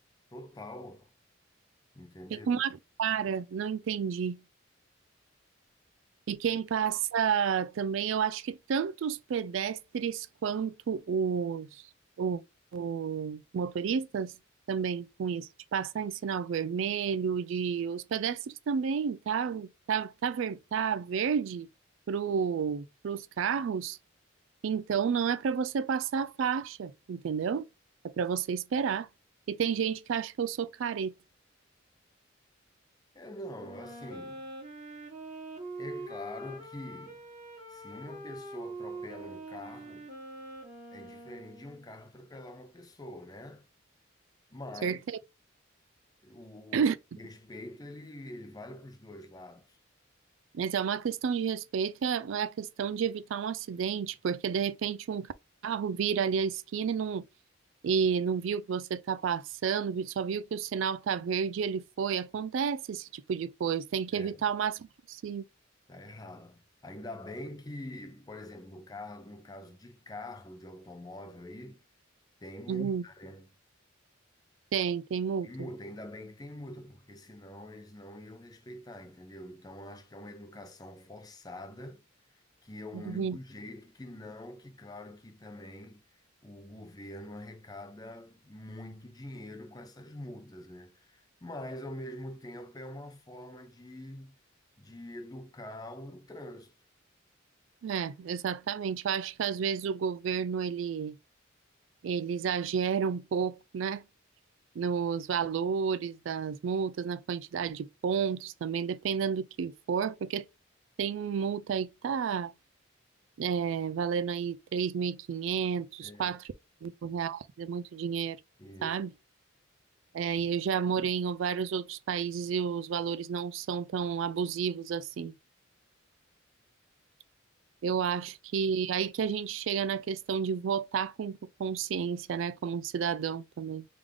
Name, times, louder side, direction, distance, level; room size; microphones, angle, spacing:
voice 1, 0.3-1.1 1.9-2.6 33.1-34.5 35.8-37.2 37.7-40.1 40.9-43.7 44.5-45.0 46.2-49.8 64.1-64.4 65.9-71.8 72.4-73.5 75.4-82.0 82.3-86.0 86.4-94.4 94.8-96.7 116.0-116.4 118.6-119.0, left 1 dB, 20° left, 0.6 m, -45 dB
voice 2, 2.3-4.4 6.3-11.8 12.2-12.4 12.7-14.3 14.7-21.7 22.1-24.0 24.6-27.7 28.2-29.1 29.5-31.1 44.8-45.2 46.7-47.0 50.5-55.3 55.6-57.2 57.8-64.8 65.1-65.4 72.7-73.0 74.7-75.7 82.9-83.4 97.8-101.2 102.0-104.0 104.8-110.5 111.0-112.5 113.4-116.4 116.8-118.4 118.8-119.1 120.1-125.4 127.8-133.9, right 7 dB, 70° right, 0.3 m, -31 dB
Wind instrument woodwind instrument, 33.5-41.9, right 2 dB, 35° right, 1.8 m, -44 dB
3.7 x 3.5 x 3.2 m
head